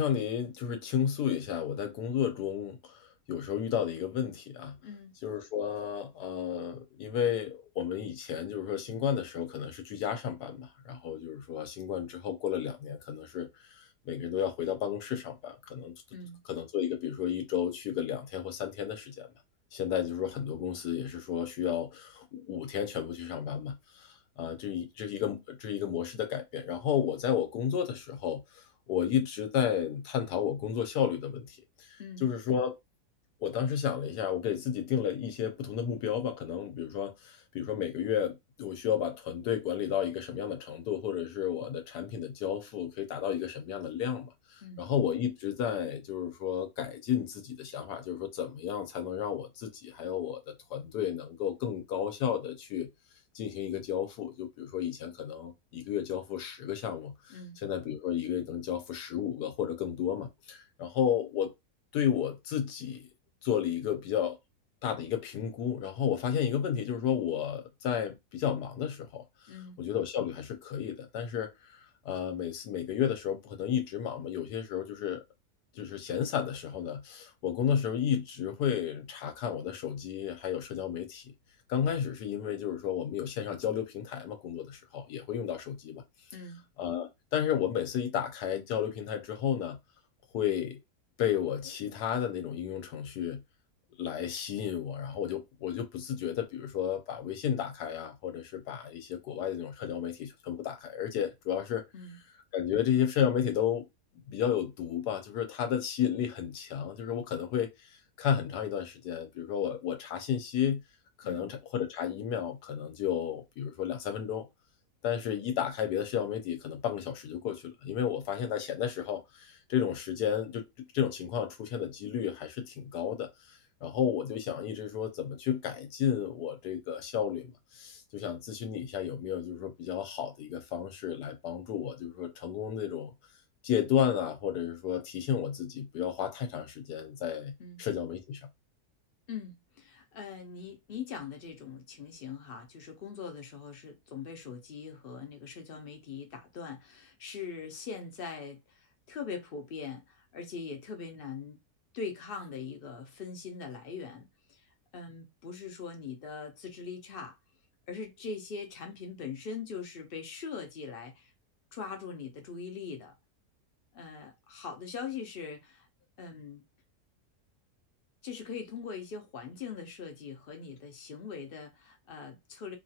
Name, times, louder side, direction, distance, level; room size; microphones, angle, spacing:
voice 1, 0.0-4.8 5.2-15.9 16.5-19.3 19.7-32.7 33.4-52.9 53.3-61.5 61.9-63.1 63.4-64.4 64.8-75.2 75.7-81.3 81.7-86.0 86.8-89.8 90.3-90.8 91.2-93.4 94.0-101.8 102.5-103.9 104.1-110.8 111.2-114.5 115.0-120.7 120.9-133.1 133.6-138.5, left 9 dB, 85° left, 1.2 m, -32 dB
voice 2, 16.1-16.4 32.0-32.3 44.6-44.9 57.3-57.6 69.5-69.8 86.3-86.6 101.9-102.2 111.2-111.5 137.6-137.8 139.3-148.6 149.1-151.6 151.9-154.3 154.9-157.3 157.9-161.3 161.7-163.1 163.9-165.9 166.2-166.6 168.2-172.8, left 5 dB, 55° left, 0.6 m, -41 dB
2.9 x 2.3 x 2.7 m
omnidirectional pair, 1.7 m